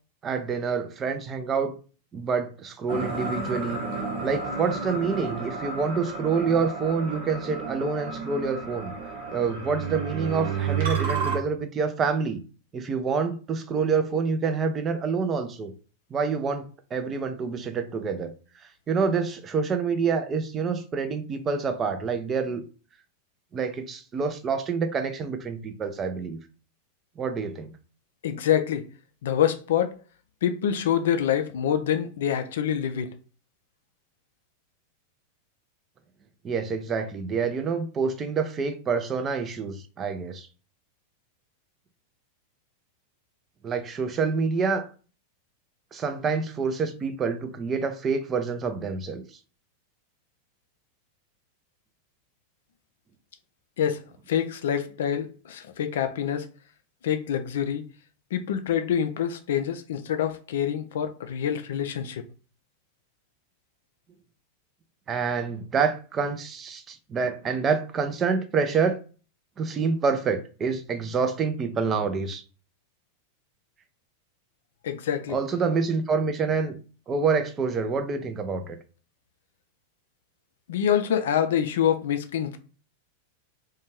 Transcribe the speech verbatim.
At dinner, friends hang out but scroll individually. Like, what's the meaning? If you want to scroll your phone, you can sit alone and scroll your phone. Uh, what's the meaning of having a dinner together with your family? If you want to scroll your phone, you can have dinner alone also. Why you want everyone to be seated together? You know, this social media is, you know, spreading peoples apart. Like they're like it's lost losing the connection between peoples, I believe. What do you think? Exactly. The worst part, people show their life more than they actually live it. Yes, exactly. They are, you know, posting the fake persona issues, I guess. Like social media sometimes forces people to create a fake versions of themselves. Yes, fake lifestyle, fake happiness, fake luxury. People try to impress strangers instead of caring for real relationship. And that cons that and that constant pressure to seem perfect is exhausting people nowadays. Exactly. Also the misinformation and overexposure. What do you think about it? We also have the issue of miscon-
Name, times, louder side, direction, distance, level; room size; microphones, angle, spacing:
voice 1, 0.2-1.8 2.1-3.8 4.2-8.9 9.3-12.4 12.7-15.7 16.1-18.3 18.9-22.6 23.5-26.4 27.2-27.7 36.4-40.5 43.6-44.9 45.9-49.2 65.1-69.0 69.6-72.4 75.3-76.8 77.1-78.8, right 5 dB, 25° right, 0.4 m, -27 dB
sound 1, 2.9-11.4, right 5 dB, 55° right, 0.8 m, -31 dB
voice 2, 28.2-28.8 29.2-30.0 30.4-33.1 53.8-54.0 54.3-56.5 57.0-57.9 58.3-62.2 74.8-75.4 80.7-82.6, left 9 dB, 60° left, 0.3 m, -26 dB
2.5 x 2.2 x 3.0 m
figure-of-eight pair, 90°, 0 cm